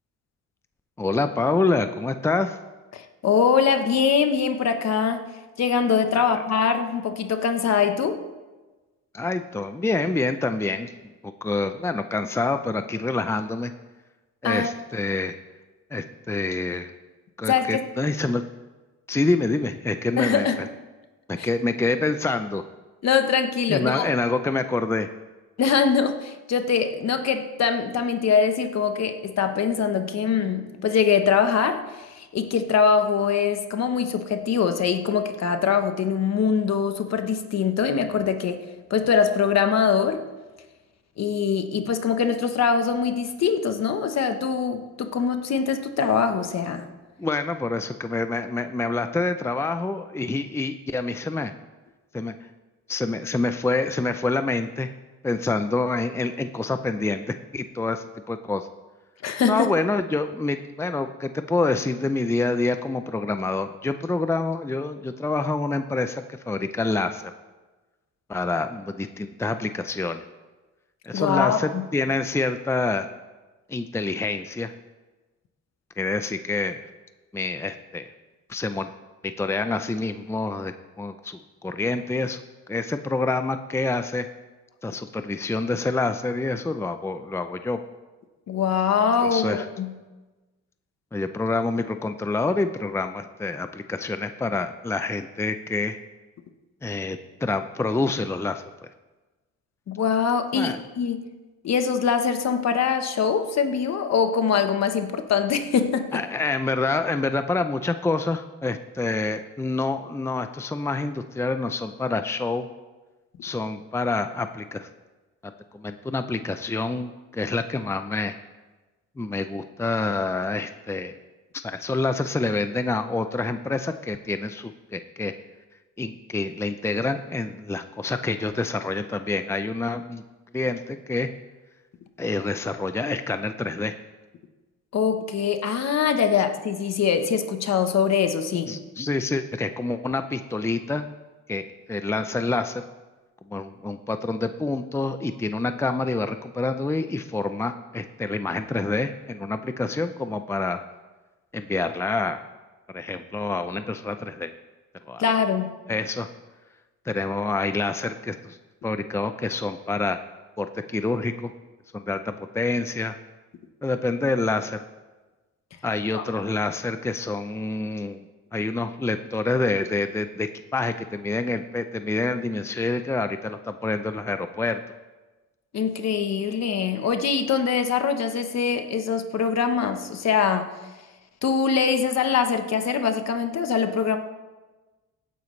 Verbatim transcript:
Hola Paula, ¿cómo estás? Hola, bien, bien por acá, llegando de trabajar, un poquito cansada. ¿Y tú? Ay, todo bien, bien también. Un poco, bueno, cansado, pero aquí relajándome. Ah, Este, este, que, ¿sabes que, qué? ay, se me- sí, dime, dime. Es que me, me, me, me quedé, me quedé pensando No, tranquilo, en, a- en no, algo que me acordé. ah, no, yo te, no, que tam- también te iba a decir como que estaba pensando que mm, pues llegué de trabajar y que el trabajo es como muy subjetivo, o sea, y como que cada trabajo tiene un mundo súper distinto y me acordé que pues tú eras programador y, y pues como que nuestros trabajos son muy distintos, ¿no? O sea, tú, tú ¿cómo sientes tu trabajo? O sea... Bueno, por eso que me, me, me, me hablaste de trabajo y, y, y a mí se me, se me, se me, se me fue, se me fue la mente pensando en, en, en cosas pendientes y todo ese tipo de cosas. No, bueno, yo, mi, bueno, ¿qué te puedo decir de mi día a día como programador? Yo programo, yo, yo trabajo en una empresa que fabrica láser para distintas aplicaciones. Esos láser Wow. tienen cierta inteligencia, quiere decir que mi, este, se monitorean a sí mismos de- con su corriente y eso. Ese programa que hace la supervisión de ese láser y eso lo hago, lo hago yo. Entonces, Wow. yo programo microcontrolador y programo este, aplicaciones para la gente que eh, tra- produce los láser, pues. Wow. ¿Y, Bueno, y, y esos láseres son para shows en vivo o como algo más importante? a- en verdad, en verdad para muchas cosas, este, no, no, estos son más industriales, no son para show, son para aplicaciones. Te comento una aplicación que es la que más me, me gusta, este, o sea, esos láser se le venden a otras empresas que tienen sus, que, que y que la integran en las cosas que ellos desarrollan también. Hay una, un cliente que eh, desarrolla escáner tres D. Ok. Ah, ya, ya. Sí, sí, sí, he- sí he escuchado sobre eso, sí. Sí, sí, que es como una pistolita que eh, lanza el láser como un, un patrón de puntos y tiene una cámara y va recuperando y, y forma este, la imagen tres D en una aplicación como para enviarla, por ejemplo, a una impresora tres D. Te lo hace. Claro. Eso. Tenemos, hay láser que estos fabricados que son para corte quirúrgico, que son de alta potencia, pero depende del láser. Hay otros láser que son, hay unos lectores de, de, de, de equipaje que te miden el, pe- te miden el dimensión y que ahorita lo están poniendo en los aeropuertos. Increíble. Oye, ¿y dónde desarrollas ese, esos programas? O sea, tú le dices al láser qué hacer, básicamente, o sea, lo programas.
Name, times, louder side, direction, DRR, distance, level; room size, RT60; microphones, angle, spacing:
voice 1, 1.0-2.6 6.1-6.3 9.1-10.9 11.2-13.7 14.4-15.4 15.9-16.9 17.4-18.4 19.1-20.7 21.3-22.6 23.7-25.1 47.2-51.5 52.1-52.5 52.9-54.9 55.2-58.7 59.5-67.3 68.3-70.2 71.1-73.1 73.7-74.7 76.0-76.8 77.3-78.1 78.5-78.9 79.2-82.4 82.7-84.3 84.8-87.8 89.2-89.7 91.1-96.0 96.8-98.6 100.5-100.8 106.1-112.7 113.4-114.9 115.4-118.3 119.2-121.1 121.6-125.3 126.0-130.2 130.5-131.3 132.2-133.9 138.7-141.1 141.5-142.9 143.5-150.8 151.5-152.4 152.9-154.5 155.1-155.2 155.9-156.3 157.1-158.6 158.8-160.2 160.6-161.5 161.9-163.1 163.8-164.8 165.8-168.3 168.5-174.8, left 3 dB, 10° left, 9 dB, 0.5 m, -27 dB
voice 2, 2.9-5.3 5.6-8.2 14.4-14.7 17.5-17.8 20.2-20.6 21.4-21.5 23.0-24.1 25.6-38.6 38.9-40.2 41.2-46.9 59.2-59.7 71.1-71.8 88.5-89.9 99.9-101.3 101.6-106.2 134.9-138.8 155.2-155.8 166.1-166.2 175.7-180.7 181.4-184.2, left 7 dB, 60° left, 8 dB, 1.1 m, -23 dB
16.5 x 9.4 x 3.3 m, 1.2 s
cardioid pair, 90°, 30 cm